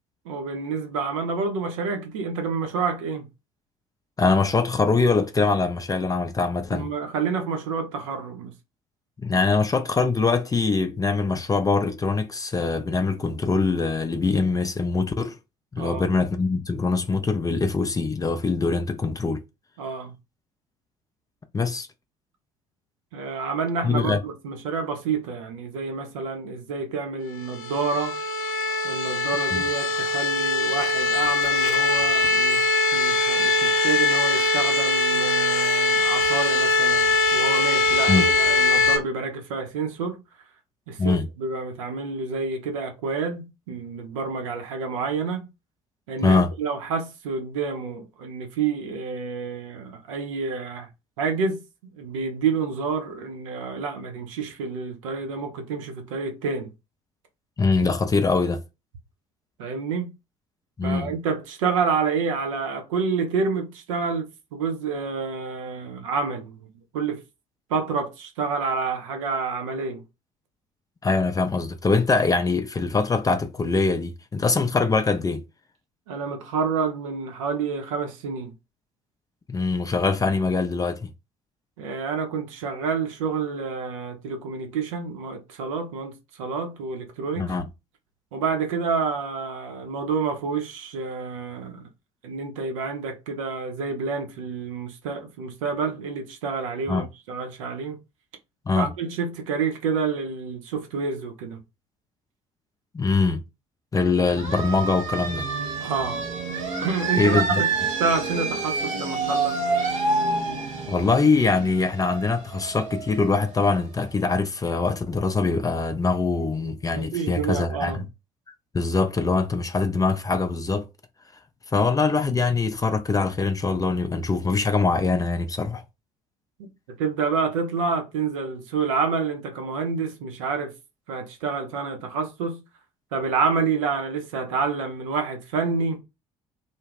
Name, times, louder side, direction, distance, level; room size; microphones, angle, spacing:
voice 1, 0.3-3.3 6.7-8.5 15.8-16.1 19.8-20.1 23.1-28.1 28.8-40.2 40.9-45.5 46.1-50.9 51.2-51.6 52.0-56.7 59.6-60.1 60.8-66.7 66.9-67.2 67.7-70.0 76.1-78.5 81.8-87.5 88.3-91.8 92.2-98.0 98.8-101.6 105.8-106.3 106.8-107.7 108.0-109.6 116.9-118.0 126.9-130.7 131.1-132.6 133.1-136.0, right 5 dB, 75° right, 0.6 m, -28 dB
voice 2, 4.2-6.9 9.2-15.4 15.7-19.4 21.5-21.9 23.8-24.2 29.5-29.6 38.1-38.3 41.0-41.3 46.2-46.5 57.6-58.6 60.8-61.1 71.0-75.4 79.5-81.1 87.4-87.7 96.9-97.1 98.7-98.9 102.9-103.4 103.9-105.5 107.1-107.6 110.9-118.0 118.7-120.9 121.7-125.8, left 4 dB, 20° left, 0.4 m, -23 dB
sound 1, 27.4-39.0, left 3 dB, 60° left, 0.7 m, -21 dB
sound 2, 104.3-113.8, right 3 dB, 45° right, 1.1 m, -28 dB
2.2 x 2.1 x 3.3 m
figure-of-eight pair, 50°, 17 cm